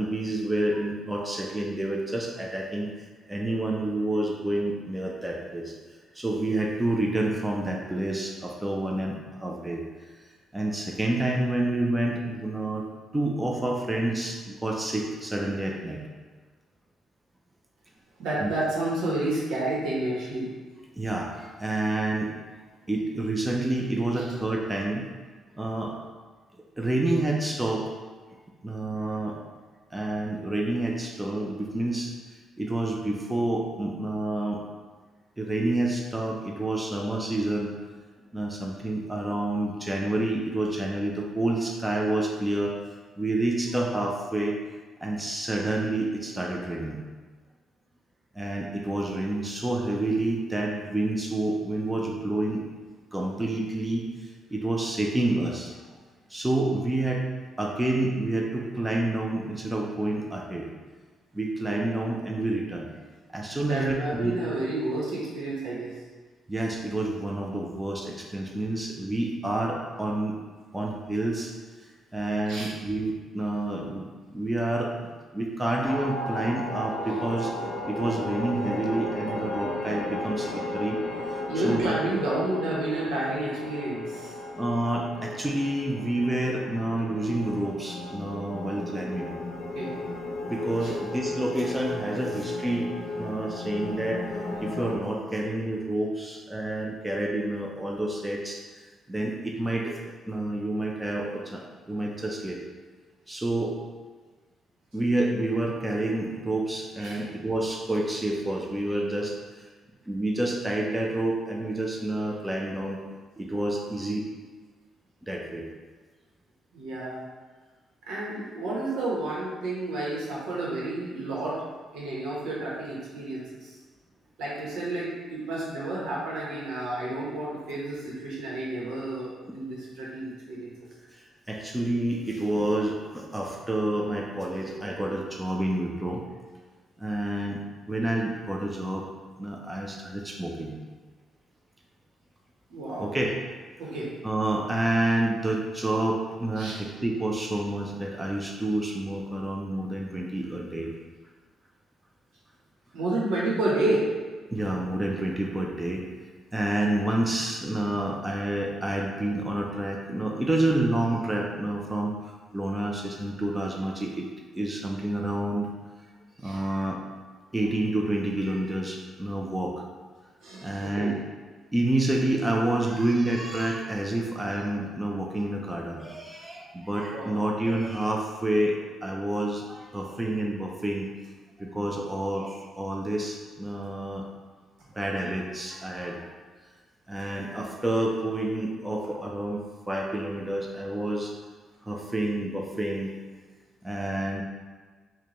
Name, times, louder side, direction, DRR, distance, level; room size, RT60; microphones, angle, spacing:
voice 1, 0.0-5.7 6.1-9.8 10.5-12.9 13.1-16.1 18.4-18.5 21.0-22.3 22.9-25.1 25.6-25.9 26.8-27.9 28.6-29.4 29.9-32.1 32.6-34.6 35.4-37.8 38.3-42.7 43.2-44.6 45.0-47.0 48.3-52.7 53.1-55.7 56.3-57.2 57.6-60.7 61.3-62.9 63.3-64.3 66.5-70.4 70.7-71.5 72.1-74.9 75.3-77.5 77.9-81.0 81.3-81.9 84.6-89.3 90.5-94.2 94.6-98.6 99.1-102.6 103.3-103.7 104.9-109.7 110.1-113.0 113.4-114.3 115.2-115.7 129.5-129.6 131.1-136.3 137.0-137.6 137.9-139.1 139.4-140.8 143.0-143.3 144.2-150.9 154.5-156.1 156.5-162.1 162.5-164.3 164.5-165.7 166.4-167.0 167.5-169.7 170.6-171.1 171.7-181.1 181.6-184.2 184.9-186.3 187.1-191.3 191.8-193.1 193.8-194.4, right 1 dB, 10° right, -1 dB, 0.5 m, -28 dB
voice 2, 18.2-20.5 24.2-24.3 63.6-65.9 72.5-72.7 81.5-84.4 89.7-89.9 90.8-90.9 107.0-107.2 116.7-117.2 118.0-121.6 121.9-123.8 124.4-130.7 142.7-143.1 143.8-144.1 146.6-146.7 152.9-154.1 166.4-166.6 170.4-171.2 177.1-177.4, right 2 dB, 90° right, -5 dB, 1.0 m, -30 dB
sound 1, 75.8-95.0, left 2 dB, 65° left, 0.6 m, -34 dB
4.7 x 2.3 x 3.0 m, 1.4 s
cardioid pair, 90°, 0 cm